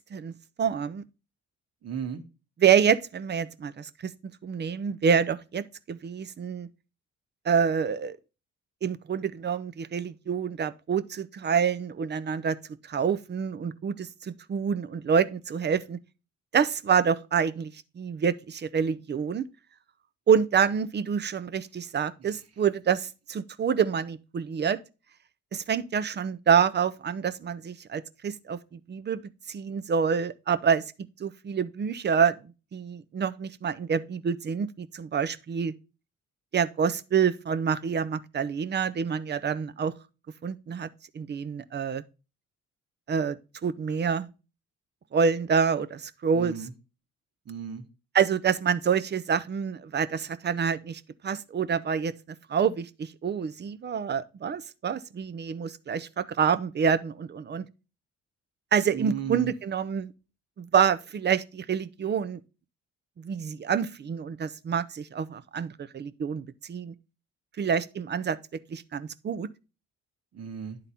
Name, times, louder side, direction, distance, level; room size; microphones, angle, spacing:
voice 1, 0.1-1.0 2.6-3.9 4.4-6.7 7.5-8.2 8.8-12.6 12.9-16.0 16.5-19.4 20.3-24.8 25.5-29.2 29.5-30.8 31.2-32.4 32.7-35.7 36.5-39.9 40.4-40.9 41.1-42.0 43.1-44.3 45.1-46.5 48.1-52.1 52.5-57.6 58.7-60.1 60.6-62.4 63.2-66.9 67.6-69.5, right 7 dB, 35° right, 0.5 m, -27 dB
voice 2, 1.8-2.2 46.3-46.7 47.5-47.8 58.9-59.5 70.3-70.8, right 7 dB, 55° right, 1.3 m, -34 dB
10.0 x 3.9 x 4.2 m
cardioid pair, 90°, 30 cm